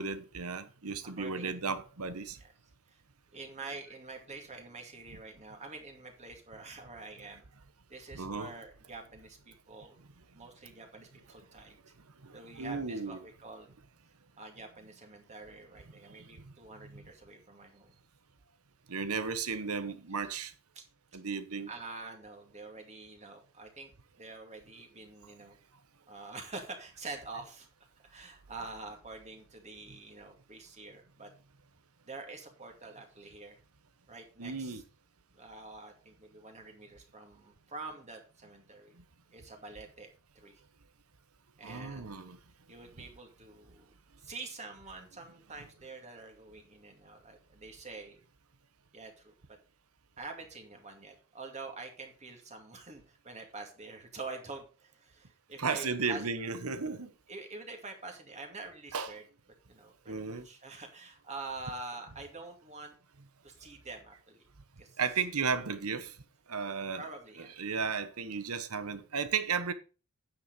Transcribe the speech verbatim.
That yeah, used to be where they according dump bodies. in my in my place right in my city right now. I mean, in my place where where I am, this is Uh-huh. where Japanese people, mostly Japanese people, died. So we have this what Ooh. we call uh, Japanese cemetery right there, maybe two hundred meters away from my home. You never seen them march in the evening? Ah, no, they already, you know, I think they already been, you know, uh, sent off uh, according to the, you know, priest here. But there is a portal actually here, right Mm. next. Uh, I think maybe one hundred meters from from that cemetery. It's a balete tree, and Ah. you would be able to see someone sometimes there that are going in and out. Uh, They say, yeah, true, but I haven't seen that one yet. Although I can feel someone when I pass there, so I don't. If Pass I in the pass, evening. e- even if I pass it, I'm not really scared, but you know, pretty Mhm. much. uh, I don't want to see them actually, I because think you have the gift. Uh, probably yeah. yeah, I think you just haven't. I think every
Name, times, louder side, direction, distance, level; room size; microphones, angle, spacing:
voice 1, 0.0-2.4 8.1-8.5 12.2-13.2 16.1-16.5 16.8-17.0 18.9-20.5 21.1-21.7 34.4-34.8 41.6-42.4 55.6-57.1 58.9-59.1 60.1-60.5 65.0-66.1 66.5-67.0 67.4-69.7, right 5 dB, 80° right, 1.2 m, -34 dB
voice 2, 1.2-1.5 2.4-2.5 2.9-3.0 3.3-7.5 7.9-10.0 10.3-11.8 12.3-13.7 14.4-17.9 20.7-20.8 21.7-23.9 24.2-25.6 26.1-27.7 28.0-31.3 32.1-33.6 34.1-34.8 35.3-38.9 39.3-40.1 40.3-40.5 41.6-42.1 42.7-48.2 48.9-49.4 50.2-56.3 57.3-59.2 59.7-63.0 63.4-64.4 64.8-65.0 67.0-67.5, right 3 dB, 30° right, 2.4 m, -46 dB
9.4 x 6.9 x 5.3 m
head